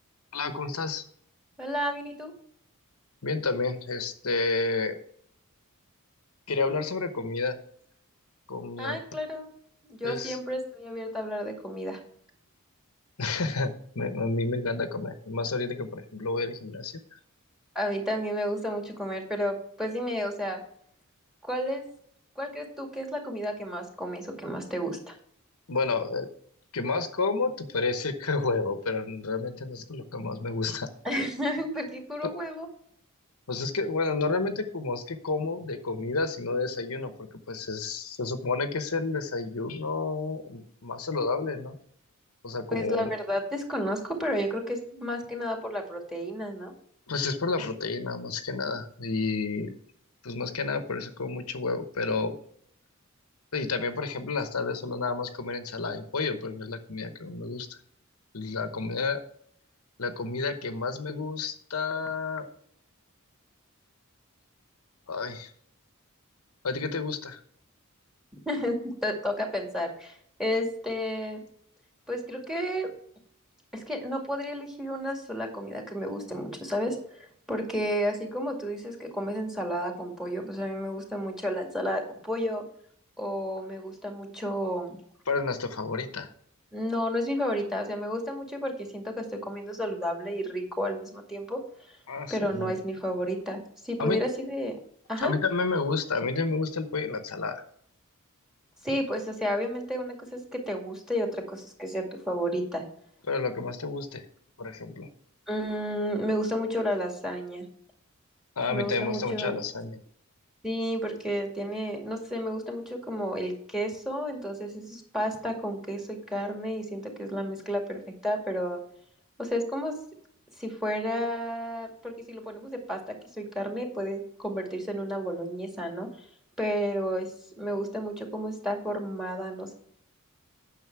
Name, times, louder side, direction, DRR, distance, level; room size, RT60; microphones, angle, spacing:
voice 1, 0.3-1.0 3.2-5.0 6.5-7.6 8.5-9.0 10.0-10.4 13.2-17.0 25.7-26.3 26.7-30.9 33.5-41.8 42.4-43.1 47.1-49.7 50.2-52.4 53.5-57.8 58.3-59.2 60.0-62.5 65.1-65.5 66.6-67.4 85.3-86.3 92.1-92.7 94.0-94.2 95.2-97.6 103.3-104.2 104.6-105.1 108.6-110.0, left 3 dB, 85° left, 9 dB, 1.0 m, -30 dB
voice 2, 1.6-2.3 8.8-9.5 9.8-12.0 17.8-20.6 21.4-21.9 22.4-25.2 31.0-32.7 42.7-46.7 68.5-71.4 72.1-72.9 73.7-82.6 83.2-85.0 86.7-92.0 92.3-94.8 95.1-95.3 98.8-102.8 105.5-107.7 108.7-109.5 110.6-118.8 119.4-119.9 120.6-126.1 126.6-127.3 127.6-129.7, equal, ahead, 2 dB, 2.1 m, -32 dB
9.6 x 6.6 x 4.6 m, 0.63 s
head